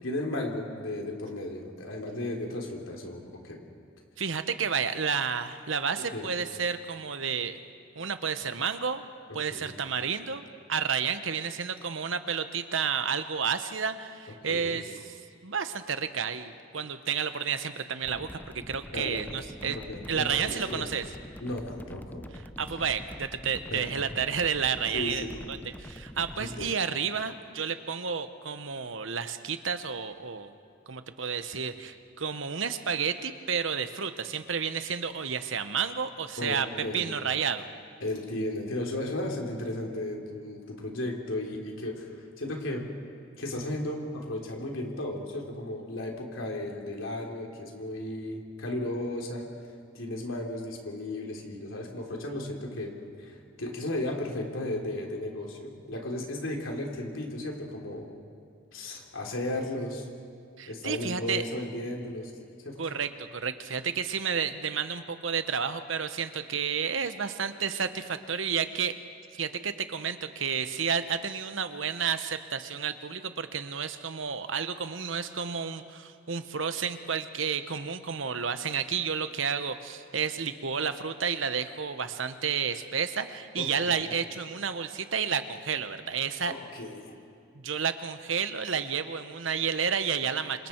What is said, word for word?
¿Tiene mango de, de por medio, además de, de otras frutas o, o qué? Fíjate que vaya, la, la base Sí. puede ser como de, una puede ser mango, puede Ok, ser tamarindo, arrayán, que viene siendo como una pelotita algo ácida, ok, es bastante rica y cuando tenga la oportunidad siempre también la busca porque creo que no es- eh, el arrayán si lo conoces. no, tampoco. Ah, pues vaya, te, te- te- te dejé la tarea de la rayán Sí, y del sí, bigote. Ah, pues y entiendo. arriba yo le pongo como las quitas o, o, ¿cómo te puedo decir? Como un espagueti, pero de fruta. Siempre viene siendo o ya sea mango o sea Ok, pepino rallado. entiendo, entiendo. Suena, suena bastante interesante tu, tu proyecto y, y que siento que, que estás sabiendo aprovechar muy bien todo, ¿cierto? Como la época del, del año, que es muy calurosa, tienes mangos disponibles y no sabes cómo aprovecharlo, siento que, que, que es una idea perfecta de, de, de negocio. La cosa es, es dedicarle el tiempito, ¿cierto? Como asearlos, Sí, estar en todo eso fíjate, vendiéndolos, ¿cierto? correcto, correcto. Fíjate que sí me de- demanda un poco de trabajo, pero siento que es bastante satisfactorio, ya que, fíjate que te comento que sí ha, ha tenido una buena aceptación al público porque no es como algo común, no es como un, un frozen cualquier común como lo hacen aquí. Yo lo que hago es licuo la fruta y la dejo bastante espesa y Ok, ya la echo en una bolsita y la congelo, ¿verdad? Esa ok. yo la congelo, la llevo en una hielera y allá la machaco.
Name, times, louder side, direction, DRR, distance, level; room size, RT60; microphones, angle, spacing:
voice 1, 0.0-3.6 5.9-6.3 9.5-9.7 14.5-14.8 18.9-19.2 19.7-20.9 21.4-22.2 23.7-23.9 24.9-25.4 26.4-26.7 36.4-37.1 38.0-42.8 43.4-49.5 49.9-52.9 53.2-58.1 58.7-60.1 60.7-62.3 62.6-62.8 83.6-84.0 86.5-87.1, left 1 dB, 75° left, 0 dB, 3.5 m, -35 dB
voice 2, 4.2-7.6 8.0-9.0 9.3-10.4 10.7-15.1 15.4-18.3 18.5-19.8 20.1-21.1 22.6-30.5 30.9-37.6 60.6-61.4 62.8-69.0 69.3-86.5 87.5-90.7, right 6 dB, 70° right, 10 dB, 1.1 m, -31 dB
sound 1, 18.0-26.8, left 1 dB, 10° left, 0.5 m, -45 dB
28.0 x 26.5 x 4.6 m, 2.4 s
head